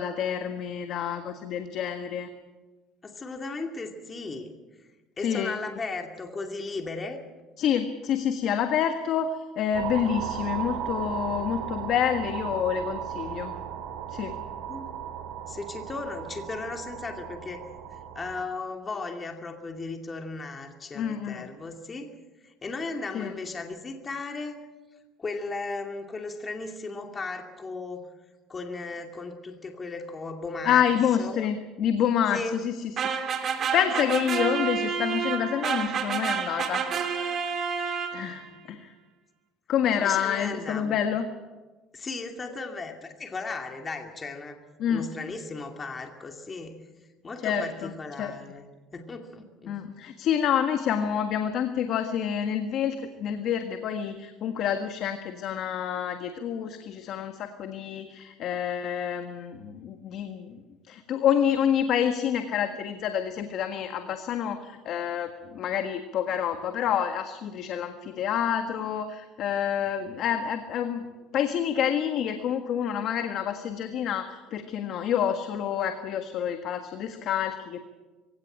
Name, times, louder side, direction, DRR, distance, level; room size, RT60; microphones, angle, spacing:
voice 1, 0.0-2.3 5.2-5.6 7.6-13.6 14.1-14.4 20.9-21.5 23.1-23.3 30.6-33.1 33.7-36.9 38.1-38.9 39.7-41.3 44.8-45.0 47.4-47.9 48.2-48.3 49.7-60.6 60.8-71.1 71.3-77.8, left 9 dB, 55° left, 7 dB, 1.6 m, -28 dB
voice 2, 3.0-4.5 5.2-7.2 14.7-14.9 15.5-17.6 18.1-22.2 22.4-24.7 25.2-28.1 28.5-30.9 31.2-31.5 32.3-32.6 38.5-38.8 40.0-41.0 41.9-44.6 44.9-46.8 47.2-48.6 48.9-49.8, left 3 dB, 25° left, 4 dB, 2.4 m, -36 dB
sound 1, 9.7-18.4, right 9 dB, 80° right, 3.0 m, -36 dB
sound 2, 33.0-38.5, right 6 dB, 40° right, 3.1 m, -29 dB
23.0 x 17.0 x 8.8 m, 1.2 s
supercardioid pair, 110°, 0 cm